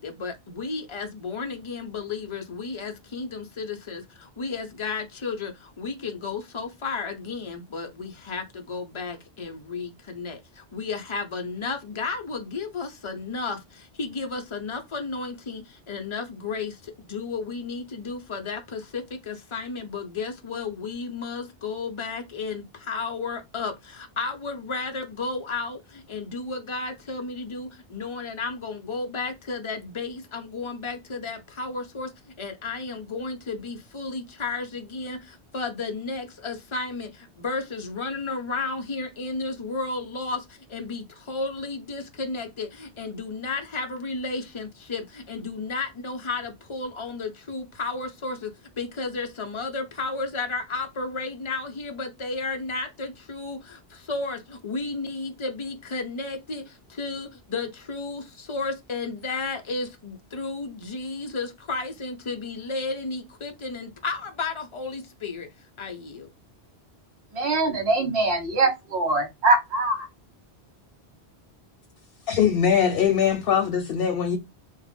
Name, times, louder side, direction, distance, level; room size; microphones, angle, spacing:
voice 1, 0.0-32.1 32.4-65.5 65.8-66.3, left 3 dB, 45° left, 0.4 m, -33 dB
voice 2, 67.3-70.1, right 2 dB, 70° right, 1.2 m, -23 dB
voice 3, 72.3-74.4, left 8 dB, 65° left, 0.7 m, -21 dB
2.4 x 2.1 x 3.4 m
omnidirectional pair, 1.1 m